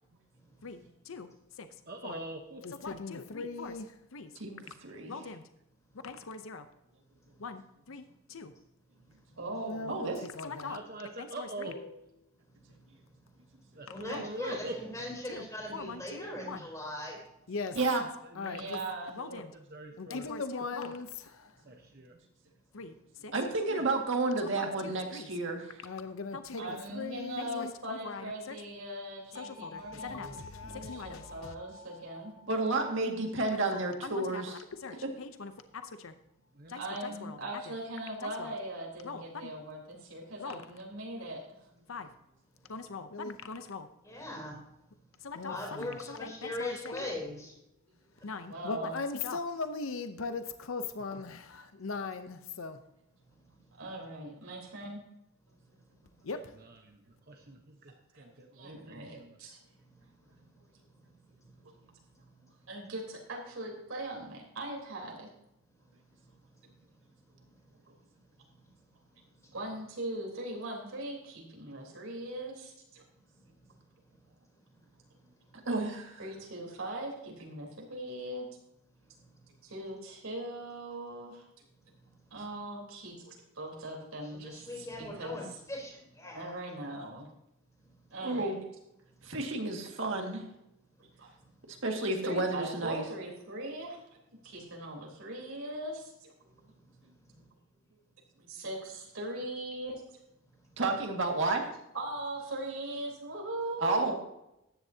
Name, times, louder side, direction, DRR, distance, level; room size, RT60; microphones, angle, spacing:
voice 1, 0.6-1.3 1.6-1.7 2.0-2.2 2.6-4.3 5.1-5.4 6.0-6.6 7.4-7.6 7.9-8.5 9.6-10.8 11.2-12.2 13.9-14.3 15.3-15.5 15.7-16.7 17.5-18.1 18.3-18.8 19.1-19.5 20.0-21.6 22.7-22.9 23.2-23.3 23.7-23.9 24.4-25.3 25.8-28.6 29.3-31.5 33.5-36.1 36.7-37.8 38.2-38.5 39.0-39.5 40.4-40.7 41.9-42.1 42.7-43.9 45.2-47.6 48.2-52.8 56.2-56.5, left 4 dB, 75° left, 9 dB, 0.7 m, -40 dB
voice 2, 1.9-2.6 10.7-11.8 13.8-14.8 18.3-20.3 21.6-22.1 29.9-30.4 36.5-36.8 37.1-37.2 56.3-59.4, right 1 dB, 45° right, 3 dB, 1.0 m, -44 dB
voice 3, 4.4-5.2 9.9-10.2 17.8-18.0 23.3-25.7 32.5-34.5 35.0-35.1 75.7-76.2 88.2-88.6 89.2-90.4 91.8-93.0 100.8-101.7 103.8-104.1, right 2 dB, 60° right, 2 dB, 2.0 m, -31 dB
voice 4, 9.4-10.0 18.5-19.1 26.6-32.3 36.7-41.4 48.5-49.0 53.8-55.0 58.1-58.2 58.5-59.6 62.7-65.3 67.9-68.0 69.5-73.0 76.2-78.5 79.6-81.5 82.3-85.4 86.3-87.3 88.1-88.5 91.0-91.3 92.2-94.0 94.4-96.3 98.5-100.0 101.9-104.1, right 1 dB, 80° right, -1 dB, 3.7 m, -40 dB
voice 5, 13.9-17.2 44.0-44.6 45.4-47.5 69.4-69.5 84.2-86.5, left 1 dB, 15° left, -1 dB, 3.5 m, -40 dB
sound 1, 29.4-35.2, left 4 dB, 90° left, 4.4 m, -50 dB
14.0 x 10.5 x 2.8 m, 0.86 s
head